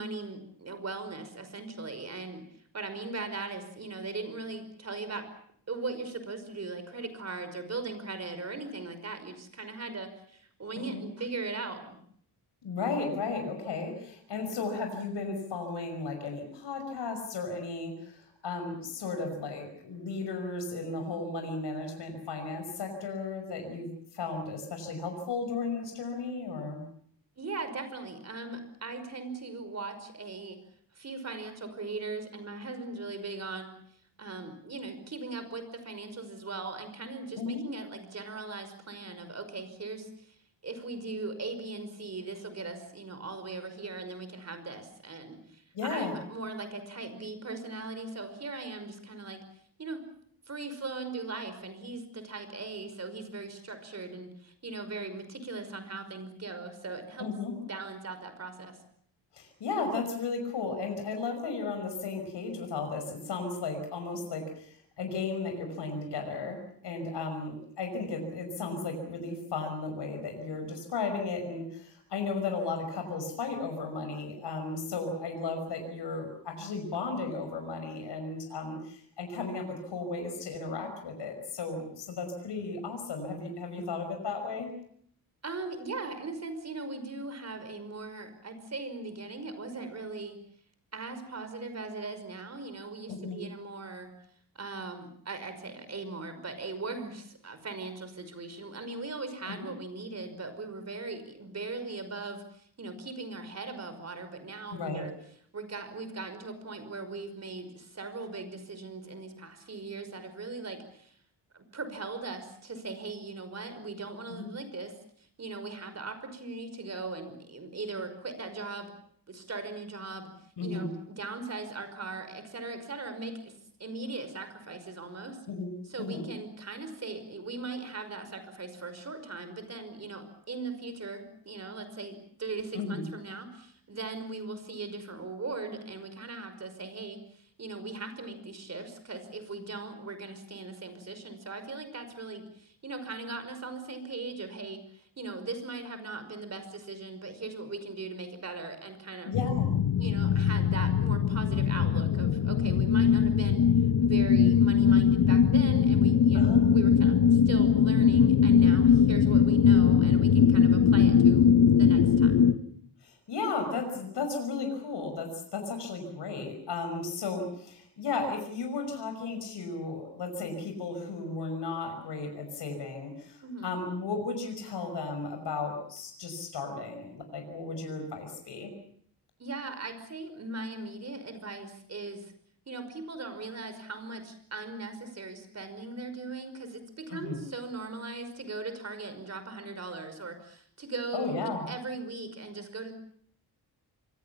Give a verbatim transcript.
money wellness, essentially. And what I mean by that is, you know, they didn't really tell you about what you're supposed to do, like credit cards or building credit or anything like that. You just kind of had to wing it and figure it out. Right, right, okay. And so have you been following like any podcasts or any um, sort of like leaders in the whole money management finance sector that you found especially helpful during this journey, or? Yeah, definitely. Um, I tend to watch a few financial creators, and my husband's really big on, um, you know, keeping up with the financials as well, and kind of just making a like generalized plan of, okay, here's if we do A, B, and C, this will get us, you know, all the way over here, and then we can have this. And Yeah. I'm more like a type B personality, so here I am, just kind of like, you know, free flowing through life, and he's the type A, so he's very structured and, you know, very meticulous on how things go. So it helps Mhm. balance out that process. Yeah, that's really cool. And I love that you're on the same page with all this. It sounds like almost like a game that you're playing together. And um, I think it, it sounds like really fun the way that you're describing it. And I know that a lot of couples fight over money. Um, so I love that you're actually bonding over money and um, and coming up with cool ways to interact with it. So so that's pretty awesome. Have you have you thought of it that way? Um, yeah, in a sense, you know, we do have a more, I'd say in the beginning, it wasn't really as positive as it is now. You know, we used to be in a more, um, I, I'd say a more, but a worse uh, financial situation. I mean, we always had what we needed, but we were very barely above, you know, keeping our head above water. But now Right. we're, we're got, we've gotten to a point where we've made several big decisions in these past few years that have really like propelled us to say, hey, you know what? We don't want to live like this. You know, we have the opportunity to go and e- either quit that job, start a new job, you know, hmm downsize our car, et cetera, et cetera, make s- immediate sacrifices almost. hmm So we hmm can kind of say we might have that sacrifice for a short time, but then, you know, in the future, you know, let's say three to six months from hmm now, then we will see a different reward. And we kind of have to say, hey, you know, we have to make these shifts because if we don't, we're going to stay in the same position. So I feel like that's really, you know, kind of gotten us on the same page of, hey, you know, this might have not been the best decision, but here's what we can do to make it better, and kind of, Yeah. you know, had that more positive outlook of, okay, we might not have been very money minded back then, and we, you know, Uh-huh. we were kind of still learning, and now here's what we know, and we can kind of apply it to the next time. Yeah, that's that's really cool. That's that's actually great. Um, so yeah, if you were talking to, let's say, people who were not great at saving, hmm um, what would you tell them about s- just starting? Like, what would your advice be? Yeah, I'd say my immediate advice is, you know, people don't realize how much unnecessary spending they're doing because it's become hmm so normalized to go to Target and drop a hundred dollars or to Oh go yeah. every week and just go to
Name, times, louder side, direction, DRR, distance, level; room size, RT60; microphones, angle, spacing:
voice 1, 0.0-2.4 2.7-5.3 5.7-12.0 27.4-30.6 30.9-33.7 34.2-40.4 40.6-49.4 49.8-50.0 50.5-57.3 57.6-58.8 85.4-90.4 90.9-94.1 94.6-105.1 105.5-111.1 111.5-115.0 115.4-118.9 119.3-120.3 120.6-125.4 125.9-149.3 150.0-153.7 154.0-162.4 173.4-173.7 179.4-182.3 182.7-192.9, right 3 dB, 40° right, 10 dB, 5.5 m, -39 dB
voice 2, 10.7-11.0 12.6-26.8 37.4-37.6 45.7-46.1 57.2-57.5 59.3-84.7 93.1-93.4 99.5-99.7 104.7-105.1 114.3-114.5 120.6-120.9 125.5-125.7 126.0-126.3 132.7-133.0 149.2-149.7 156.3-156.6 163.0-178.7 187.1-187.4 191.1-191.7, left 4 dB, 90° left, 4 dB, 5.8 m, -35 dB
sound 1, 149.3-162.6, left 8 dB, 65° left, 1.5 m, -21 dB
27.0 x 23.5 x 7.2 m, 0.64 s
wide cardioid pair, 130°, 40 cm